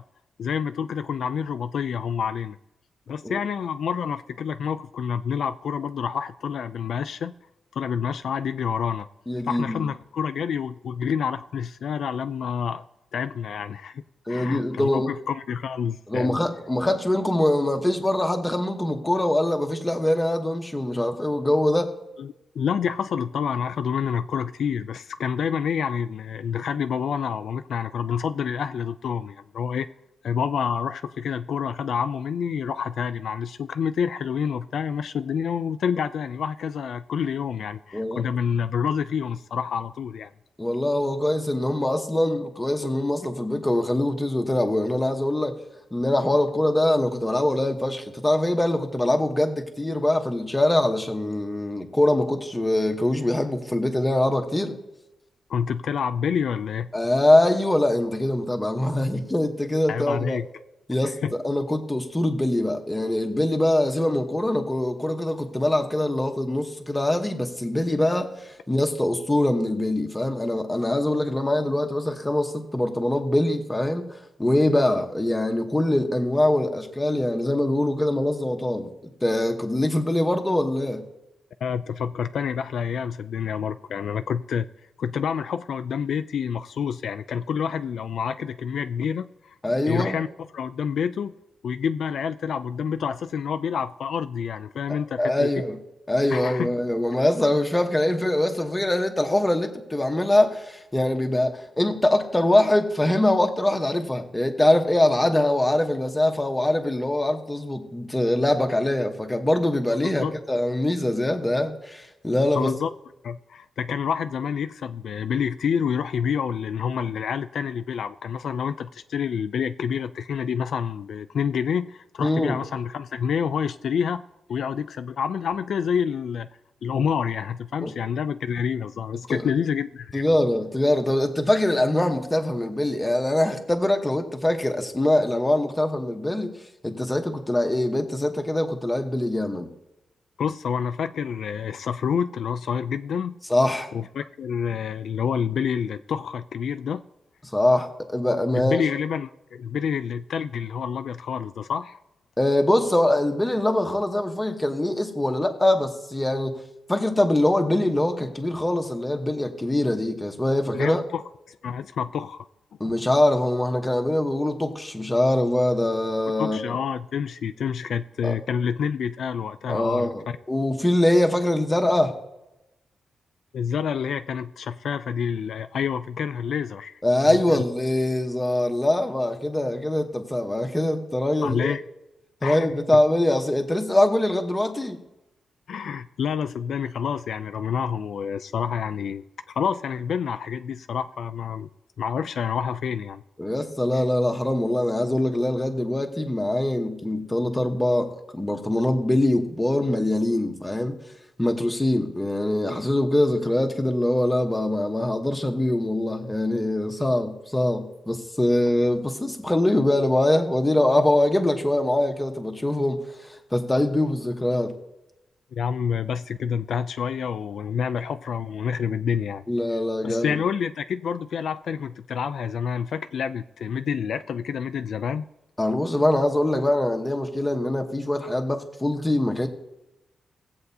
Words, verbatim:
زي ما تقول كده كنا عاملين رباطية هم علينا. بس يعني مرة أنا أفتكر لك موقف، كنا بنلعب كورة برضه، راح واحد طلع بالمقشة طلع بالمقشة وقعد يجري ورانا، يا فاحنا ديني. خدنا الكورة جري وجرينا على في الشارع لما تعبنا يعني. يا دي كان موقف طب كوميدي خالص لو ما يعني. خد... ما خدش منكم، ما ما فيش بره حد خد منكم الكوره وقال لا ما فيش لعب هنا، قاعد وامشي ومش عارف ايه والجو ده. لا دي حصلت طبعا، أخدوا مننا الكورة كتير، بس كان دايما إيه يعني ن- نخلي بابانا أو مامتنا، يعني كنا بنفضل الأهل ضدهم، يعني اللي هو إيه يا بابا روح شوف لي كده الكورة أخدها عمو مني، روح هاتها لي معلش، وكلمتين حلوين وبتاع يمشوا الدنيا وترجع تاني، وهكذا كل يوم يعني. كنا والله بن- بنرازي فيهم الصراحة على طول يعني. والله هو كويس ان هم اصلا كويس ان هم اصلا في البيت كانوا بيخلوكم تنزلوا تلعبوا. يعني انا عايز اقول لك ان انا حوار الكوره ده انا كنت بلعبه قليل فشخ. انت تعرف ايه بقى اللي كنت بلعبه بجد كتير بقى في الشارع؟ علشان الكوره ما كنتش كانوش بيحبوا في البيت اللي انا العبها كتير. كنت بتلعب بيلي ولا إيه؟ ايوه، لا انت كده متابع معايا انت كده عيب متابع معايا. عليك. يا اسطى انا كنت اسطوره بيلي بقى. يعني البيلي بقى سيبك من الكوره، انا كو- كوره كده كنت بلعب كده اللي هو في النص كده عادي، بس البيلي بقى يا اسطى اسطوره من البيلي. فاهم؟ انا انا عايز اقول لك ان انا معايا دلوقتي مثلا خمس ست برطمانات بيلي. فاهم؟ وايه بقى يعني كل الانواع والاشكال، يعني زي ما بيقولوا كده ملذ وطاب. انت كنت ليك في البيلي برضه ولا ايه؟ آه، انت فكرتني باحلى ايام صدقني يا ماركو، يعني انا كنت كنت بعمل حفره قدام بيتي مخصوص، يعني كان كل واحد لو معاه كده كميه كبيره يروح ايوه، يعمل حفره قدام بيته، ويجيب بقى العيال تلعب قدام بيته على اساس ان هو بيلعب في ارضي، يعني فاهم انت الحته دي. ايوه ايوه ايوه ايوه. ما اصلا انا مش فاهم كان ايه الفكره، بس الفكره ان انت الحفره اللي انت بتبقى عاملها يعني بيبقى انت اكتر واحد فاهمها واكتر واحد عارفها. يعني انت عارف ايه ابعادها وعارف المسافه وعارف اللي هو عارف تظبط لعبك عليها، فكان برضو بيبقى ليها بالظبط. كده ميزه زياده يعني. لا لا بس. فبالظبط ده كان الواحد زمان يكسب بلي كتير ويروح يبيعه لان هم العيال التاني اللي بيلعبوا، كان مثلا لو انت بتشتري البليه الكبيره التخينه دي مثلا ب اتنين جنيه، تروح تبيعها امم مثلا ب خمسة جنيه وهو يشتريها ويقعد يكسب، عامل عامل كده زي ال- القمار يعني، ما تفهمش يعني، لعبه كانت غريبه الصراحه بس كانت لذيذه جدا يعني. تجارة تجارة. طب انت فاكر الانواع المختلفة من البلي؟ يعني انا هختبرك لو انت فاكر اسماء الانواع المختلفة من البلي. انت ساعتها كنت لعيب ايه؟ بقيت ساعتها كده كنت لعيب بلي جامد. بص هو انا فاكر السفروت اللي هو صغير جدا، صح وفاكر اللي هو البلي التخه الكبير ده، صح بقى البلي ماشي. غالبا البلي التلج اللي هو الابيض خالص ده صح. آه، بص هو البلي اللبن خالص ده مش فاكر كان ليه اسم ولا لا، بس يعني فاكر. طب اللي هو البلي اللي هو كان كبير خالص، اللي هي البليه الكبيره دي كان اسمها ايه اللي هي فاكرها؟ التخه اسمها اسمها التخه. مش عارف، هم احنا كان عندنا بيقولوا توكش، مش عارف بقى ده. ما تقولش اه تمشي تمشي، كانت كانوا الاتنين بيتقالوا وقتها، اه انا اه، فاكر. وفي اللي هي فاكر الزرقاء. الزرقاء اللي هي كانت شفافة دي ال- ايوه فاكرها الليزر. ايوه اللي الليزر. لا بقى كده كده انت بقى كده انت راجل ايه؟ عليه. راجل بتاع بلي اصيل. انت لسه معاك بلي لغايه دلوقتي؟ لا لا صدقني خلاص يعني رميناهم، والصراحة يعني خلاص يعني كبرنا على الحاجات دي الصراحة، فما ما اعرفش انا رايحة فين يعني. يس، لا لا لا حرام والله. انا عايز اقول لك ان انا لغايه دلوقتي معايا يمكن تلات اربع برطمانات بلي وكبار مليانين. فاهم؟ متروسين يعني. حسيتهم كده ذكريات كده اللي هو لا بقى ما, ما هقدرش ابيهم والله. يعني صعب صعب، بس بس لسه مخليهم يعني معايا. ودي لو ابقى اجيب لك شويه معايا كده تبقى تشوفهم تستعيد بيهم الذكريات. يا عم بس كده انتهت شوية ونعمل حفرة ونخرب الدنيا يعني. لا لا بس يعني جامد. قول لي انت اكيد برضو في العاب تانية كنت بتلعبها زمان، فاكر لعبة ميدل؟ لعبت قبل كده ميدل زمان؟ انا بص بقى، انا عايز اقول لك بقى انا عندي مشكله ان انا في شويه حاجات بقى في طفولتي ما كانت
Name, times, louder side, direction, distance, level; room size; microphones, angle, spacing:
voice 1, 0.4-2.6 3.1-7.3 7.7-9.1 9.4-12.8 13.1-14.0 14.3-16.4 22.2-29.9 30.2-40.3 55.5-56.9 59.9-60.5 61.0-61.3 81.6-84.7 85.0-89.6 89.9-91.3 91.6-95.5 96.3-96.7 109.9-110.3 112.5-112.9 113.2-124.2 124.5-126.5 126.8-130.2 140.4-143.4 143.9-147.0 148.5-152.0 160.7-162.5 162.8-162.9 166.4-170.4 173.5-177.0 177.2-177.6 181.4-181.8 182.4-182.7 185.7-189.2 189.5-191.7 192.0-193.2 193.9-194.0 215.5-219.4 220.0-225.3, left 7 dB, 70° left, 0.3 m, -28 dB
voice 2, 9.3-9.8 14.3-15.1 16.1-21.9 37.9-38.2 40.6-45.6 45.9-54.8 56.9-60.4 60.9-74.1 74.4-81.0 89.6-90.2 95.2-95.8 96.1-112.7 122.2-122.6 127.8-127.9 129.3-129.5 130.1-136.5 136.8-139.7 143.5-143.9 147.5-148.8 152.4-156.6 156.9-161.0 162.8-166.6 168.2-168.4 169.7-172.1 177.0-181.7 182.4-185.0 193.4-201.0 201.4-213.0 213.5-214.7 219.5-220.4 225.6-229.5, left 1 dB, 10° left, 1.0 m, -23 dB
18.5 x 7.9 x 2.7 m
wide cardioid pair, 170°, 0 cm